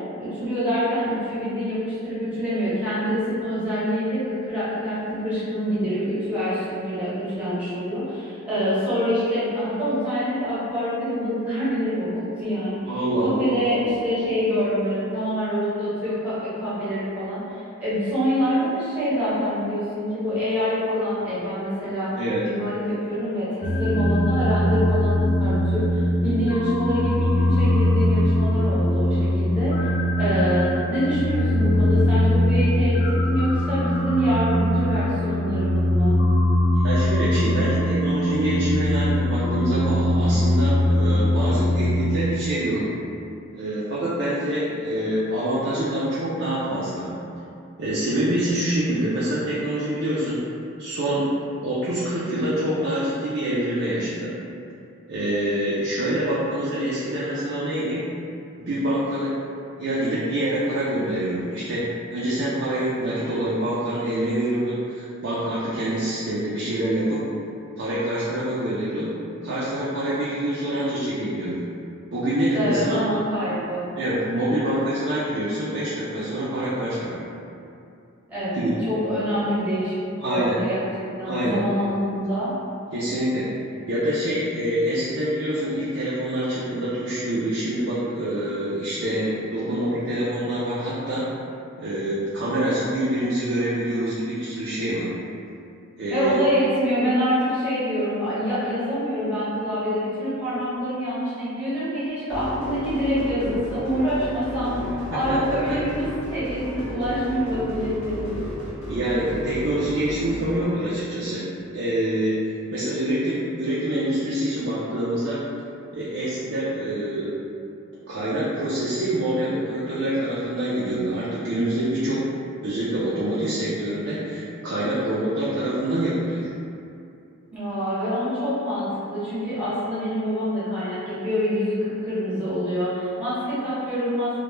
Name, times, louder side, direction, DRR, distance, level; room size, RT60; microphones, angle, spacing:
voice 1, 0.1-22.1 22.4-22.8 23.1-29.8 30.2-33.0 33.3-36.1 72.5-73.9 78.3-80.0 80.2-80.8 81.2-82.5 96.1-104.8 105.1-108.4 127.5-134.4, equal, 5° right, -13 dB, 0.8 m, -26 dB
voice 2, 12.9-13.5 22.2-22.4 36.7-42.9 43.5-47.1 47.8-50.4 50.8-51.3 51.6-54.3 55.1-58.0 58.6-59.3 59.8-67.2 67.8-69.1 69.4-71.7 72.1-73.1 74.0-77.2 78.5-78.8 80.2-80.6 81.2-81.6 82.9-83.5 83.9-91.3 91.8-95.1 96.0-96.4 105.3-105.4 108.9-111.4 111.7-112.4 112.7-115.4 115.9-117.3 118.1-122.3 122.6-126.5, right 1 dB, 55° right, -10 dB, 0.4 m, -26 dB
sound 1, 23.6-42.3, left 1 dB, 45° left, 0.3 m, -21 dB
let the organ do the talking (blade style), 102.3-110.6, equal, 30° left, 0.8 m, -34 dB
2.1 x 2.1 x 3.0 m, 2.5 s
head